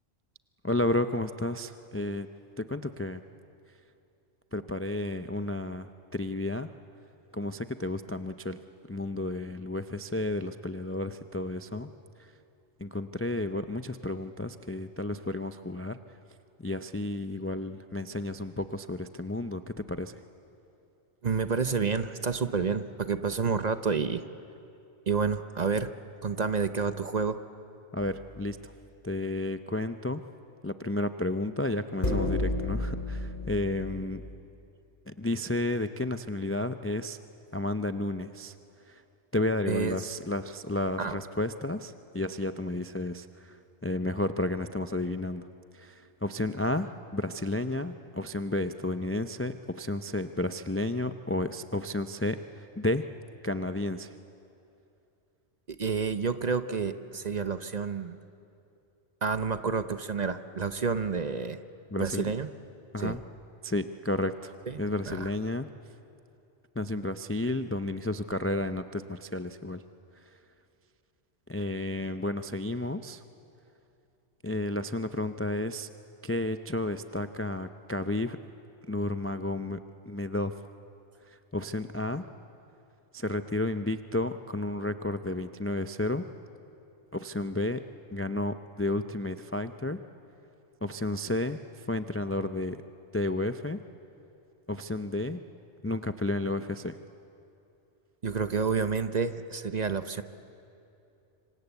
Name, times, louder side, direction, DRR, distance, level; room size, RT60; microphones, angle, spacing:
voice 1, 0.6-2.3 2.6-3.2 4.5-6.7 7.3-8.6 8.9-11.9 12.2-12.3 12.8-16.0 16.6-19.6 19.9-20.2 27.9-28.7 29.0-30.2 30.6-34.2 35.1-37.2 37.5-38.5 38.9-39.0 39.3-45.5 45.7-53.0 53.4-54.1 61.9-62.3 62.9-63.2 63.6-64.5 64.8-65.7 66.8-69.8 71.5-73.2 74.4-75.9 76.2-78.4 78.9-79.8 80.1-80.5 81.3-82.2 83.1-86.2 87.1-87.8 88.1-90.0 90.8-92.8 93.1-93.8 94.7-95.4 95.8-97.0, left 2 dB, 20° left, 10 dB, 0.4 m, -32 dB
voice 2, 21.2-24.2 25.1-25.9 26.2-27.4 39.7-40.0 41.0-41.2 55.8-58.2 59.2-61.6 62.0-62.5 63.0-63.2 64.7-65.3 98.2-100.2, right 5 dB, 40° right, 11 dB, 0.8 m, -29 dB
sound 1, 28.0-28.4 32.0-34.3, left 1 dB, 45° left, 3.1 m, -31 dB
26.0 x 25.5 x 8.2 m, 2.7 s
omnidirectional pair, 1.2 m